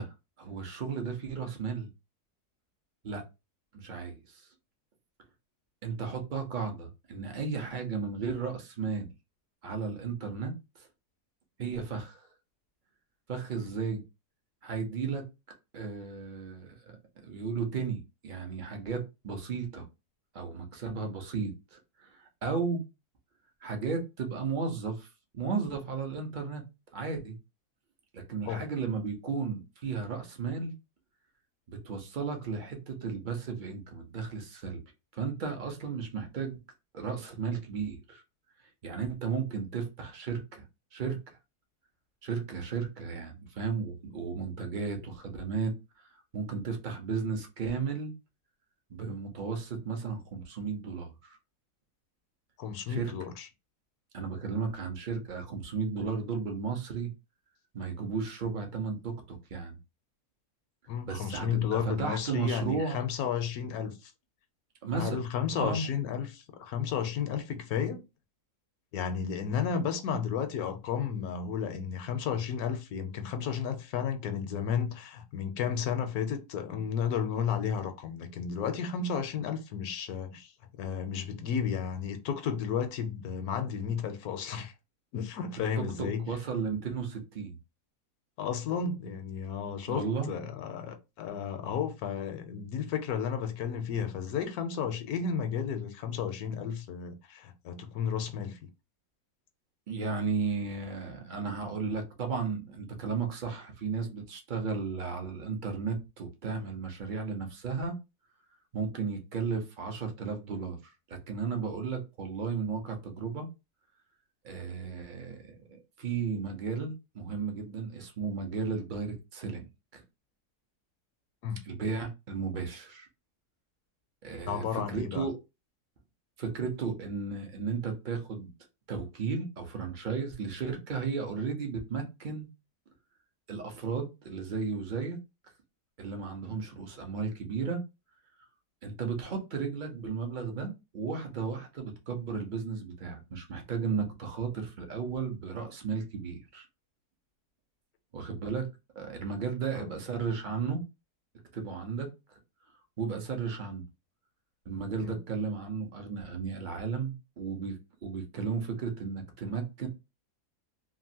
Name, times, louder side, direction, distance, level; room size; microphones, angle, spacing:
voice 1, 0.0-1.9 3.0-3.2 3.7-4.5 5.8-9.1 9.6-10.9 11.6-12.3 13.3-14.0 14.6-15.2 15.7-19.9 20.3-22.8 23.6-25.1 25.3-26.6 26.9-27.3 28.1-30.7 31.7-34.8 35.1-36.6 36.9-38.2 38.8-40.6 40.9-41.2 42.2-45.7 46.3-48.1 48.9-51.4 52.9-53.2 54.1-57.1 57.7-59.8 61.1-63.0 64.8-65.2 65.6-65.9 86.0-87.6 89.9-90.3 99.9-108.0 108.7-113.5 114.4-119.6 119.9-120.0 121.6-123.1 124.2-125.4 126.4-128.5 128.9-132.5 133.5-135.2 136.0-137.8 138.8-146.7 148.1-148.7 149.0-150.9 151.5-152.1 153.0-153.8 154.7-159.9, right 5 dB, 50° right, 0.6 m, -34 dB
voice 2, 52.6-53.5 60.9-64.1 65.0-68.0 68.9-84.7 85.1-86.3 88.4-98.7 121.4-121.6 124.5-125.3 149.7-149.9 155.0-155.2, left 7 dB, 75° left, 1.0 m, -33 dB
2.9 x 2.5 x 2.7 m
omnidirectional pair, 1.7 m